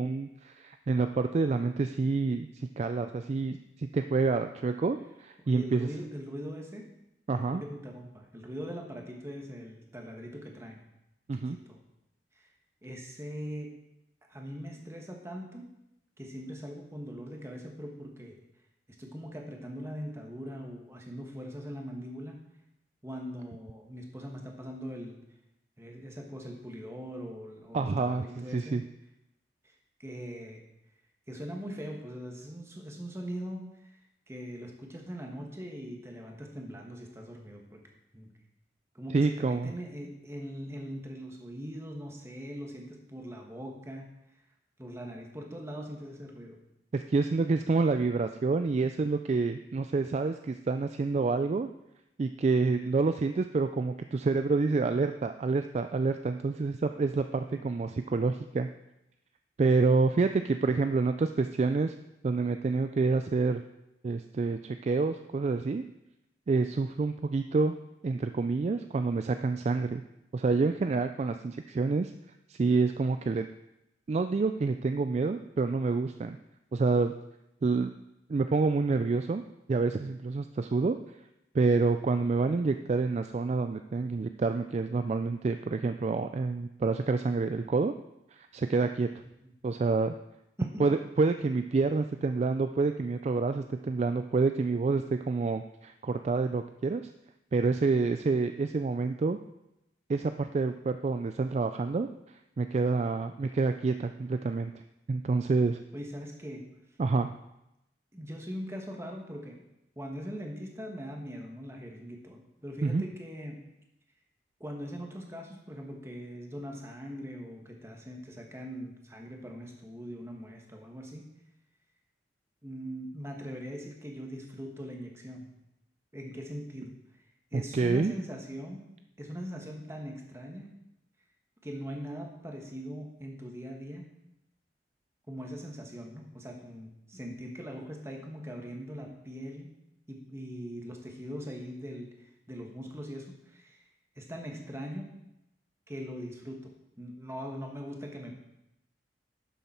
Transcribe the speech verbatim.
en la parte de la mente sí, sí cala, o sea, sí, sí te juega chueco y Oye, el empiezas, ruido, el ruido ese, perdón ajá, que te interrumpa, el ruido del aparatito es el taladrito que traen, ujú, chiquito. Ese a mí me estresa tanto que siempre salgo con dolor de cabeza, pero porque estoy como que apretando la dentadura o haciendo fuerzas en la mandíbula cuando mi esposa me está pasando el, eh, esa cosa, el pulidor o, o el ajá, sí, taladrito sí, ese, sí. que, que suena muy feo, pues es un, su- es un sonido que lo escuchas en la noche y te levantas temblando si estás dormido, porque como que se Sí, te meten como, en- en- entre los oídos, no sé, lo sientes por la boca, por la nariz, por todos lados sientes ese ruido. es que yo siento que es como la vibración y eso es lo que, no sé, sabes que están haciendo algo y que no lo sientes, pero como que tu cerebro dice alerta, alerta, alerta. Entonces esa es la parte como psicológica. Pero Sí, fíjate que, por ejemplo, en otras cuestiones donde me he tenido que ir a hacer este, chequeos o cosas así, eh, sufro un poquito, entre comillas, cuando me sacan sangre. O sea, yo en general con las inyecciones, sí es como que le, no digo que le tengo miedo, pero no me gustan. O sea, l- me pongo muy nervioso y a veces incluso hasta sudo, pero cuando me van a inyectar en la zona donde tengan que inyectarme, que es normalmente, por ejemplo, en- para sacar sangre, el codo, se queda quieto. O sea, puede, puede que mi pierna esté temblando, puede que mi otro brazo esté temblando, puede que mi voz esté como cortada y lo que quieras, pero ese, ese, ese momento, esa parte del cuerpo donde están trabajando, me queda, me queda quieta completamente. Entonces, oye, ¿sabes qué? ajá, Yo soy un caso raro porque cuando es el dentista me da miedo, ¿no? La jeringa y todo. Pero ujú, fíjate que cuando es en otros casos, por ejemplo, que es donar sangre o que te hacen, te sacan sangre para un estudio, una muestra o algo así, mm, me atrevería a decir que yo disfruto la inyección. ¿En qué sentido? ok, Es una sensación, es una sensación tan extraña que no hay nada parecido en tu día a día como esa sensación, ¿no? O sea, como sentir que la aguja está ahí como que abriendo la piel y, y los tejidos ahí del, de los músculos y eso, es tan extraño que lo disfruto. No, no me gusta que me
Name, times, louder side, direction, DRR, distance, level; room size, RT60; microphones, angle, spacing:
voice 1, 0.0-5.9 7.3-7.6 11.3-11.6 27.7-28.8 39.1-39.7 46.9-51.7 52.2-58.7 59.6-61.9 62.2-63.6 64.0-65.8 66.5-67.7 68.0-70.0 70.3-72.1 72.5-73.5 74.1-76.4 76.7-77.1 77.6-77.9 78.3-79.4 79.7-81.0 81.5-87.9 88.3-89.1 89.6-90.1 90.8-97.0 97.5-99.4 100.1-102.1 102.6-104.7 105.1-105.8 107.0-107.3 112.8-113.0 127.5-128.1, right 4 dB, 40° right, 8 dB, 0.3 m, -28 dB
voice 2, 5.4-6.8 7.3-10.8 11.3-11.8 12.3-12.5 12.8-13.7 14.3-15.7 16.2-18.4 19.0-22.4 23.0-25.2 25.8-28.8 29.6-29.7 30.0-30.6 31.3-33.7 34.3-37.8 38.1-38.3 38.9-44.1 44.8-46.6 57.5-57.7 90.6-90.9 105.9-106.6 108.1-109.6 110.0-113.6 114.6-121.3 122.6-125.5 126.1-126.9 127.5-128.8 129.2-130.7 131.6-134.0 135.3-139.7 140.1-142.1 142.5-143.8 144.2-145.1 145.9-148.4, equal, 15° right, 1 dB, 1.4 m, -41 dB
11.5 x 7.2 x 4.4 m, 0.89 s
head